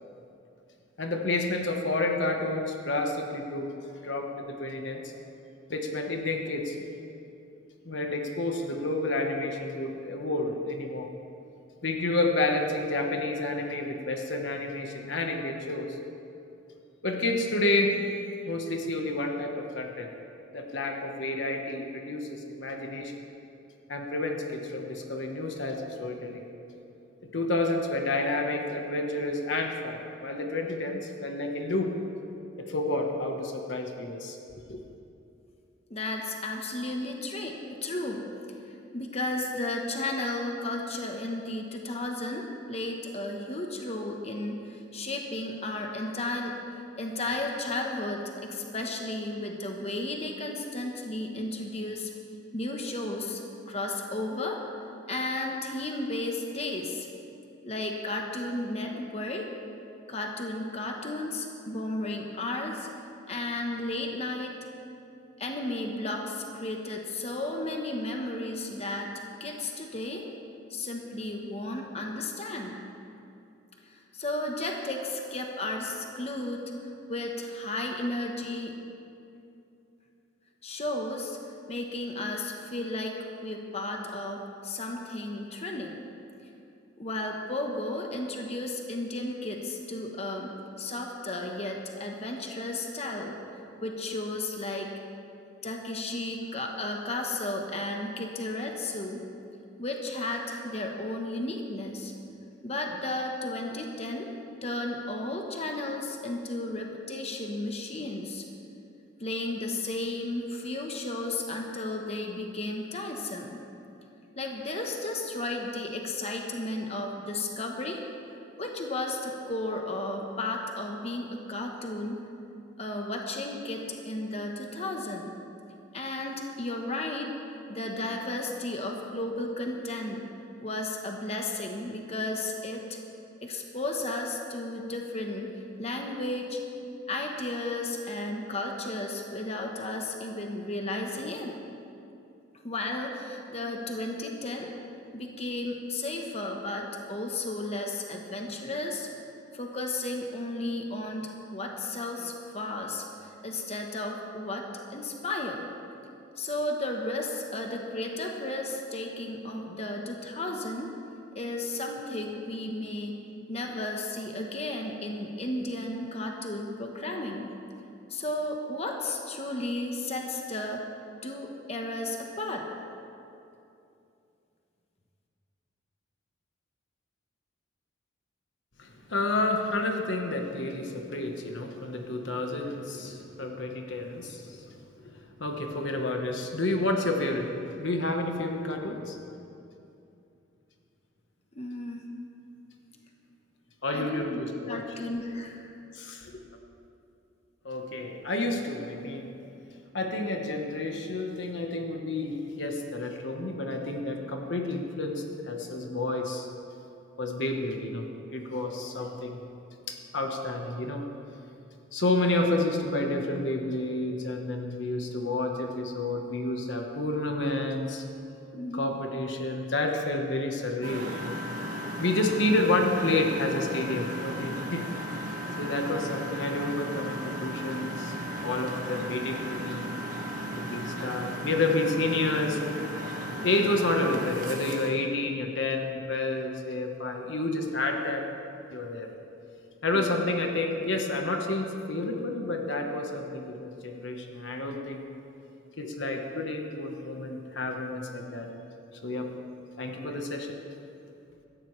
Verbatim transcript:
And the placements of foreign cartoons drastically pro- dropped in the twenty tens, which meant Indian kids weren't exposed to the global animation boom evolved anymore. We grew up balancing Japanese anime with Western animation and Indian shows. But kids today mostly see only one type of content. That lack of variety reduces imagination and prevents kids from discovering new styles of storytelling. The two thousands were dynamic, adventurous, and fun, while the twenty tens felt like a loop that forgot how to surprise viewers. That's absolutely tra- true. Because the channel culture in the two thousands played a huge role in shaping our entire, entire childhood, especially with the way they constantly introduce new shows, crossover, and theme based days like Cartoon Network, Cartoon Cartoons, Boomerang Arts, and Late Night Anime blogs created so many memories that kids today simply won't understand. So Jetix kept us glued with high energy shows, making us feel like we're part of something thrilling. While Pogo introduced Indian kids to a softer yet adventurous style, with shows like Takeshi Ka- uh, Castle and Kitaretsu, which had their own uniqueness. But the twenty ten turned all channels into repetition machines, playing the same few shows until they became tiresome. Like this destroyed the excitement of discovery, which was the core of part of being a cartoon uh, watching kid in the two thousands. And you're right, the diversity of global content was a blessing because it exposed us to different language, ideas, and cultures without us even realizing it. While the twenty ten became safer but also less adventurous, focusing only on what sells fast instead of what inspires. So the risk, uh, the creative risk taking of the two thousand is something we may never see again in Indian cartoon programming. So what truly sets the two eras apart? Uh, another thing that really separates, you know, from the two thousands from twenty tens. Okay, forget about this. Do you, what's your favorite? Do you have any favorite cartoons? Mm, Or I you don't don't used to watch? cartoon. Okay, I used to. I mean, I think a generational thing I think would be yes, the retro me, but I think that completely influenced us as boys was Beyblade. You know, it was something outstanding. You know, so many of us used to buy different Beyblades, and then we used to watch episode. We used to have tournaments, Mhm. competitions. That felt very surreal. You know, we just needed one plate as a stadium. You know, we so that was something I remember coming to functions, all of them waiting for me to be start. We have been seniors. Age was not a difference. Whether you're eighteen, you're ten, twelve, say five, you just add that, you're there. That was something I think, yes, I'm not saying it's the favorite one, but that was something it was generation. I don't think kids like today would moment have moments like that. So, yep. Thank you for the session.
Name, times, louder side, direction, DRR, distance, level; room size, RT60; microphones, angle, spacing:
voice 1, 1.0-3.7 4.0-5.0 5.7-6.8 7.8-11.1 11.8-16.0 17.0-18.0 18.5-20.1 20.5-23.1 23.9-26.4 27.2-32.0 32.6-34.8 178.8-189.2 193.8-194.8 195.9-196.4 197.6-199.3 199.9-206.5 207.2-209.4 209.9-211.0 211.9-218.0 218.7-221.4 222.0-224.9 225.2-228.1 228.4-229.9 230.5-232.6 233.4-238.2 238.7-239.1 239.8-245.0 245.8-248.5 249.0-249.3 249.8-250.6, left 2 dB, 70° left, 3 dB, 1.2 m, -30 dB
voice 2, 35.9-38.3 38.6-46.5 47.0-52.1 52.5-53.4 53.7-54.6 55.1-57.1 57.6-59.5 60.1-62.9 63.3-64.5 65.4-70.2 70.7-72.8 73.8-76.6 77.1-78.7 80.6-81.4 81.7-83.2 83.4-86.0 87.0-90.5 90.8-93.4 93.8-94.9 95.6-99.2 99.8-102.1 102.6-104.3 104.6-108.4 109.2-113.6 114.4-118.0 118.6-122.2 122.8-125.4 125.9-127.3 127.7-130.3 130.6-133.0 133.4-135.5 135.8-136.6 137.1-141.6 142.6-144.7 145.1-149.1 149.5-155.7 156.4-160.9 161.3-163.2 163.5-167.5 168.1-170.8 171.2-172.7 191.5-192.1 193.9-195.7 218.5-219.0 239.9-240.1, left 2 dB, 35° left, 2 dB, 1.0 m, -34 dB
Engine, 220.8-234.9, equal, 45° right, 1.5 m, -35 dB
17.5 x 14.0 x 3.2 m, 2.7 s
head